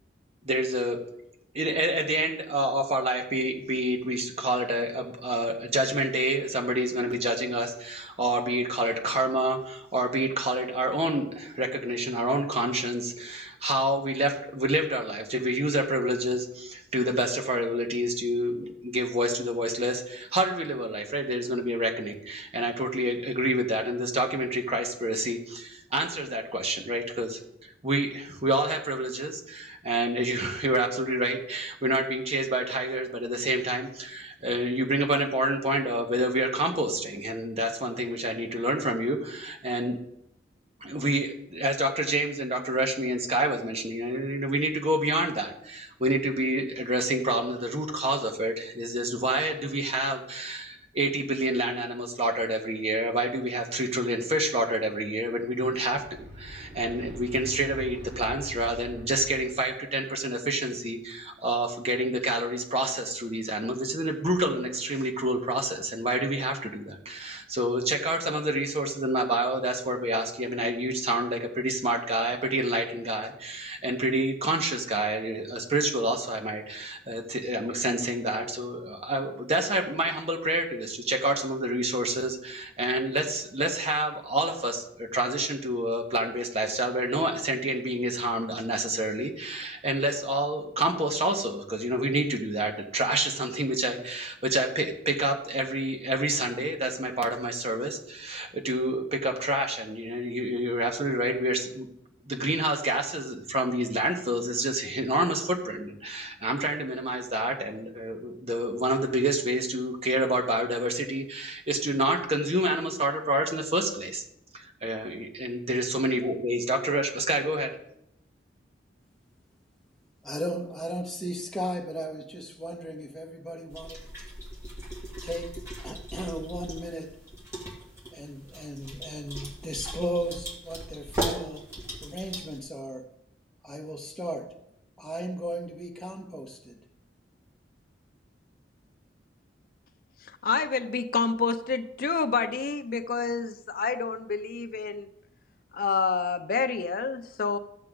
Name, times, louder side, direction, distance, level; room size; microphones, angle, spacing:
voice 1, 0.4-1.0 1.5-40.0 40.8-101.9 102.2-114.2 114.5-117.7, right 1 dB, 35° right, 1.3 m, -28 dB
sound 1, 55.8-59.7, equal, 75° right, 4.4 m, -43 dB
voice 2, 120.2-124.3 125.2-125.5 125.8-127.2 128.1-131.7 132.0-133.1 133.6-134.5 135.0-136.8, equal, 5° left, 1.3 m, -35 dB
sound 2, 123.7-132.6, right 1 dB, 15° right, 2.3 m, -38 dB
voice 3, 140.4-145.1 145.7-147.6, left 5 dB, 55° left, 0.5 m, -28 dB
14.5 x 7.6 x 3.8 m
head